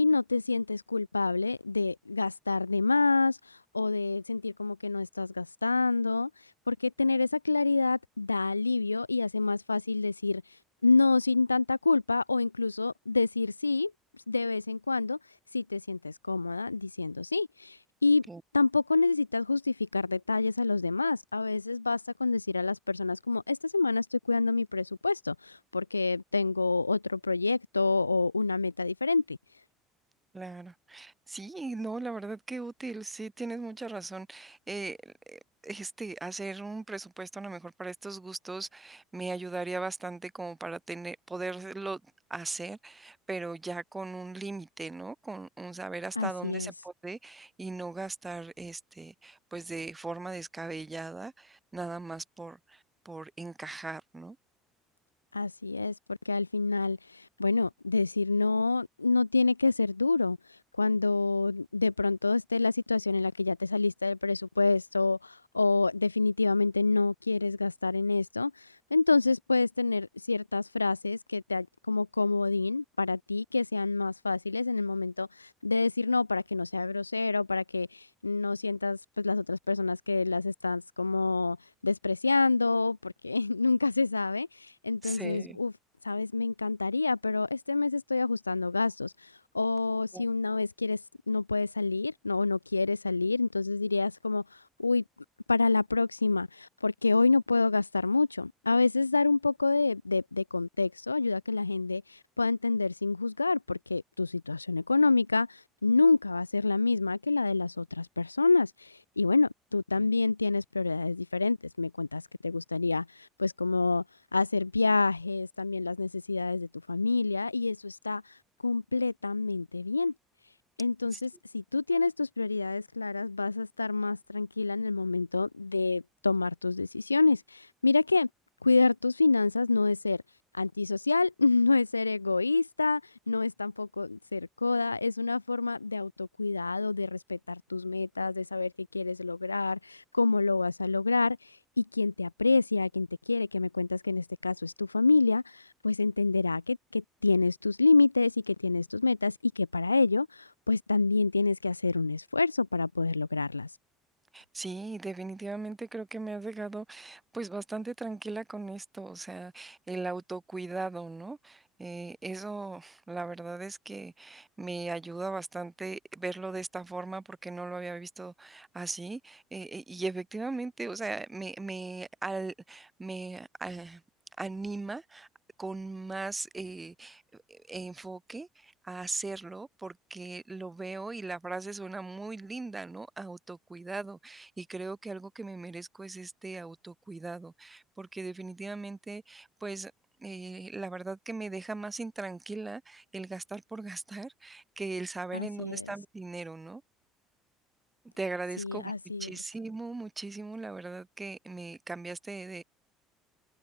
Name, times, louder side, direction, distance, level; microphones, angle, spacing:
voice 1, 0.0-13.9 14.3-15.2 15.5-18.2 18.5-29.4 46.2-46.7 55.3-81.6 81.8-85.7 86.0-91.0 91.3-95.0 95.5-114.0 114.3-120.1 120.8-128.3 128.6-130.2 130.5-153.7 195.3-195.9 198.6-199.3, left 3 dB, 90° left, 0.3 m, -27 dB
voice 2, 30.3-42.0 42.3-54.4 85.0-85.6 90.1-90.3 109.9-110.1 121.1-121.2 154.3-174.0 174.4-175.3 175.6-189.9 190.2-196.8 198.2-198.9 199.2-202.6, right 3 dB, 15° right, 1.2 m, -39 dB
figure-of-eight pair, 60°, 0 cm